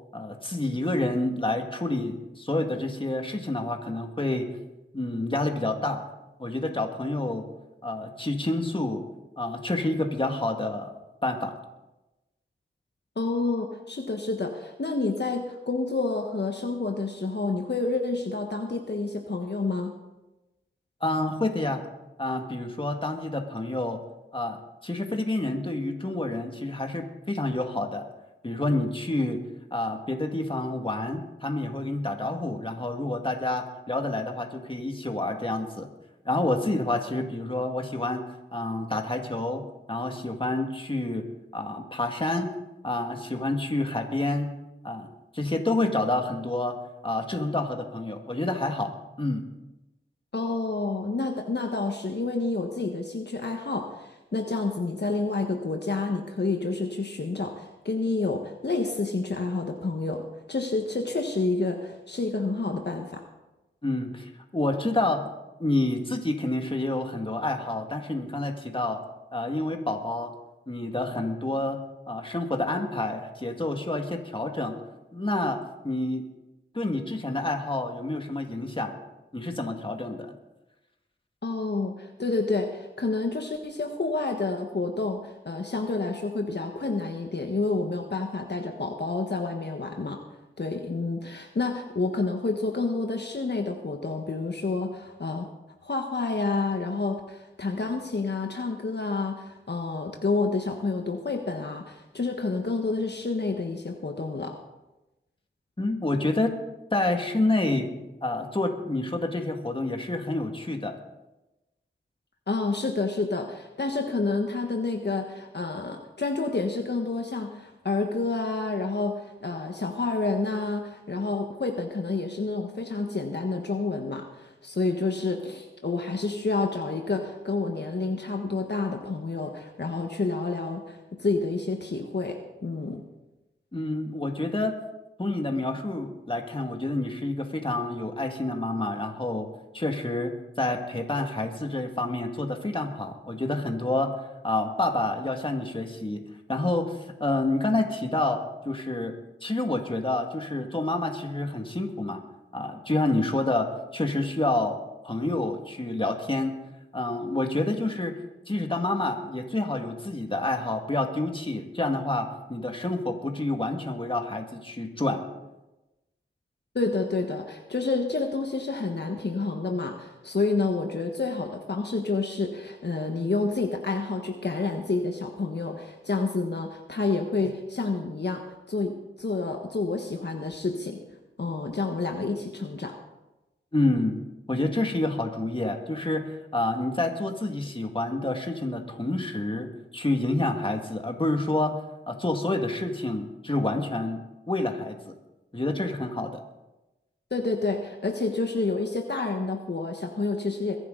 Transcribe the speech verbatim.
呃，自己一个人来处理所有的这些事情的话，可能会，嗯，压力比较大。我觉得找朋友，呃，去倾诉，啊，确实一个比较好的办法。哦，是的，是的。那你在工作和生活的时候，你会认识到当地的一些朋友吗？嗯，会的呀，啊，比如说当地的朋友，啊，其实菲律宾人对于中国人其实还是非常友好的。比如说你去啊别的地方玩，他们也会给你打招呼，然后如果大家聊得来的话，就可以一起玩儿这样子。然后我自己的话，其实比如说我喜欢嗯打台球，然后喜欢去啊爬山啊，喜欢去海边啊，这些都会找到很多啊志同道合的朋友，我觉得还好，嗯。哦，那倒那倒是，因为你有自己的兴趣爱好，那这样子你在另外一个国家，你可以就是去寻找跟你有类似兴趣爱好的朋友，这是这确实一个是一个很好的办法。嗯，我知道你自己肯定是也有很多爱好，但是你刚才提到，呃，因为宝宝，你的很多呃生活的安排节奏需要一些调整，那你对你之前的爱好有没有什么影响？你是怎么调整的？哦，对对对，可能就是一些户外的活动，呃，相对来说会比较困难一点，因为我没有办法带着宝宝在外面玩嘛。对，嗯，那我可能会做更多的室内的活动，比如说呃画画呀，然后弹钢琴啊、唱歌啊，呃，跟我的小朋友读绘本啊，就是可能更多的是室内的一些活动了。嗯，我觉得在室内，呃，做你说的这些活动也是很有趣的。哦，是的，是的，但是可能他的那个呃专注点是更多像儿歌啊，然后呃小画人呐、然后绘本可能也是那种非常简单的中文嘛，所以就是我还是需要找一个跟我年龄差不多大的朋友，然后去聊聊自己的一些体会，嗯。嗯，我觉得从你的描述来看，我觉得你是一个非常有爱心的妈妈，然后确实在陪伴孩子这一方面做得非常好。我觉得很多啊、爸爸要向你学习。然后，呃，你刚才提到，就是其实我觉得，就是做妈妈其实很辛苦嘛，啊、就像你说的，确实需要朋友去聊天。嗯，我觉得就是即使当妈妈，也最好有自己的爱好，不要丢弃。这样的话，你的生活不至于完全围绕孩子去转。对的，对的，就是这个东西是很难平衡的嘛，所以呢，我觉得最好的方式就是，呃，你用自己的爱好去感染自己的小朋友，这样子呢，他也会像你一样做做做我喜欢的事情，嗯，这样我们两个一起成长。嗯，我觉得这是一个好主意，就是啊、你在做自己喜欢的事情的同时，去影响孩子，而不是说啊、做所有的事情就是完全为了孩子。我觉得这是很好的。对对对，而且就是有一些大人的活，小朋友其实也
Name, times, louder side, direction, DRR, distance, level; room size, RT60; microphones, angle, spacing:
voice 1, 0.1-4.5 4.9-6.1 6.4-7.4 7.8-9.0 9.4-10.9 11.2-11.5 21.0-21.8 22.2-24.0 24.3-28.0 28.4-29.4 29.7-35.9 36.3-38.2 38.5-39.6 39.9-41.2 41.5-42.6 42.8-44.5 44.8-45.1 45.3-46.7 47.0-48.9 49.2-49.4 63.8-65.2 65.6-69.0 69.3-70.3 70.7-71.8 72.1-74.8 75.1-75.6 75.8-76.2 76.7-78.9 79.3-80.3 105.8-106.5 106.9-107.9 108.2-111.0 133.7-134.7 135.2-139.5 139.7-144.1 144.4-146.2 146.5-149.1 149.4-152.2 152.5-154.8 155.0-156.5 156.9-158.2 158.5-165.2 183.7-184.2 184.5-189.7 189.9-194.2 194.5-195.1 195.5-196.4, left 2 dB, 25° left, 3 dB, 2.1 m, -28 dB
voice 2, 13.2-19.9 50.3-60.2 60.5-63.2 81.4-90.2 90.6-95.5 95.8-104.5 112.5-133.0 166.7-178.4 178.7-181.0 181.4-182.9 197.3-200.8, left 3 dB, 55° left, 3 dB, 1.4 m, -29 dB
22.5 x 10.5 x 4.0 m, 1.0 s
wide cardioid pair, 55°, 20 cm